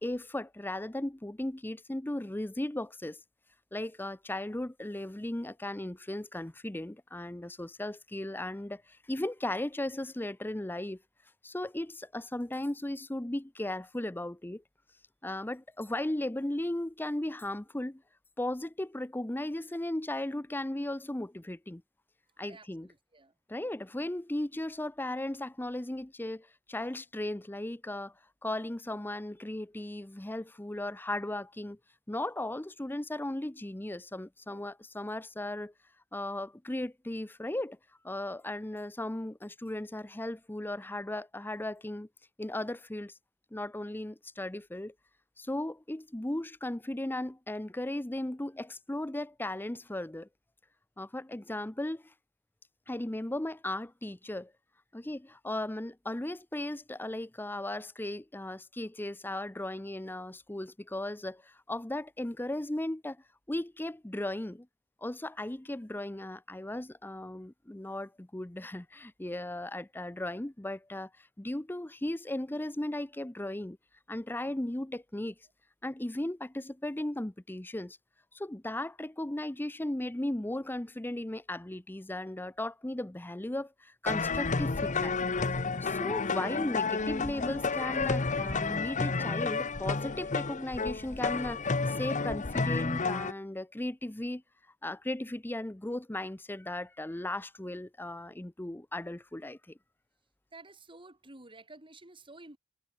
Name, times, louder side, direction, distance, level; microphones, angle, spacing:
voice 1, 0.0-3.2 3.7-11.0 11.4-14.6 15.2-18.0 18.4-21.8 22.4-22.9 23.5-28.1 28.4-31.8 32.1-35.7 36.1-37.8 38.0-42.1 42.4-43.2 43.5-44.9 45.4-50.3 51.0-52.1 52.9-54.5 54.9-63.2 63.5-64.7 65.0-73.8 74.1-75.4 75.8-78.0 78.3-85.2 85.8-94.4 94.8-99.8, left 1 dB, 10° left, 0.6 m, -36 dB
voice 2, 22.5-23.3 100.5-102.6, right 2 dB, 25° right, 3.5 m, -52 dB
sound 1, 84.0-93.3, left 4 dB, 35° left, 0.9 m, -31 dB
head